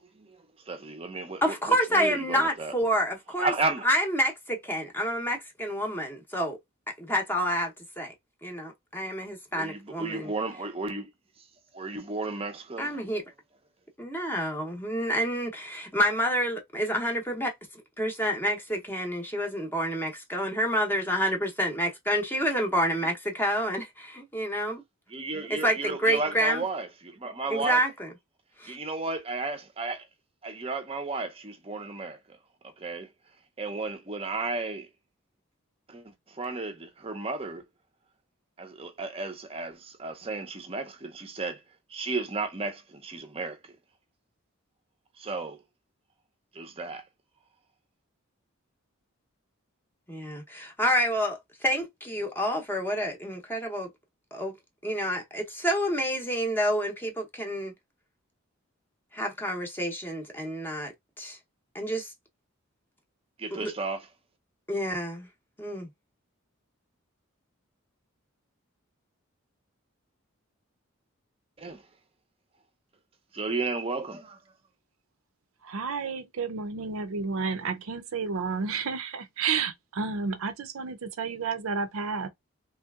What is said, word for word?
Stephanie, let me. What, of course, what, I am not for. Of course, I, I'm, I'm Mexican. I'm a Mexican woman, so that's all I have to say. You know, I am a Hispanic were you, woman. Were you born? Were, were you? Were you born in Mexico? I'm here. No, and my mother is one hundred percent Mexican, and she wasn't born in Mexico, and her mother's one hundred percent Mexico, and she wasn't born in Mexico, and you know, you're, it's you're, like you're, the great like grand. My wife, my, my exactly. Wife, you know what? I asked. I. You're like my wife. She was born in America, okay? And when when I confronted her mother as as as uh, saying she's Mexican, she said she is not Mexican. She's American. So there's that. Yeah. All right. Well, thank you all for what an incredible. Oh, you know, it's so amazing though when people can have conversations and not, and just get pissed off. Yeah. Mm. Yeah. Jodianne, welcome. Hi, good morning, everyone. I can't say long. um, I just wanted to tell you guys that I passed.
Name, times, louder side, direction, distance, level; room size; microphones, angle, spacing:
voice 1, 0.1-2.7 3.4-3.9 9.5-11.1 11.4-11.5 11.7-13.1 25.1-27.8 28.7-30.1 30.4-32.4 32.6-33.1 33.6-34.9 35.9-37.7 38.6-41.6 41.9-43.7 45.2-45.6 46.5-47.0 63.4-64.1 71.6-71.9 73.4-74.2, right 3 dB, 25° right, 0.6 m, -33 dB
voice 2, 1.4-3.5 3.8-6.6 7.0-8.1 8.4-10.3 12.8-13.2 14.0-17.5 18.0-24.8 25.5-26.6 27.5-28.1 28.6-28.8 50.1-53.9 54.3-54.5 54.8-57.7 59.1-61.4 61.7-62.1 63.5-63.7 64.7-65.3 65.6-65.9, equal, 10° left, 0.7 m, -28 dB
voice 3, 75.6-82.3, right 5 dB, 80° right, 0.5 m, -31 dB
3.2 x 2.8 x 2.3 m
head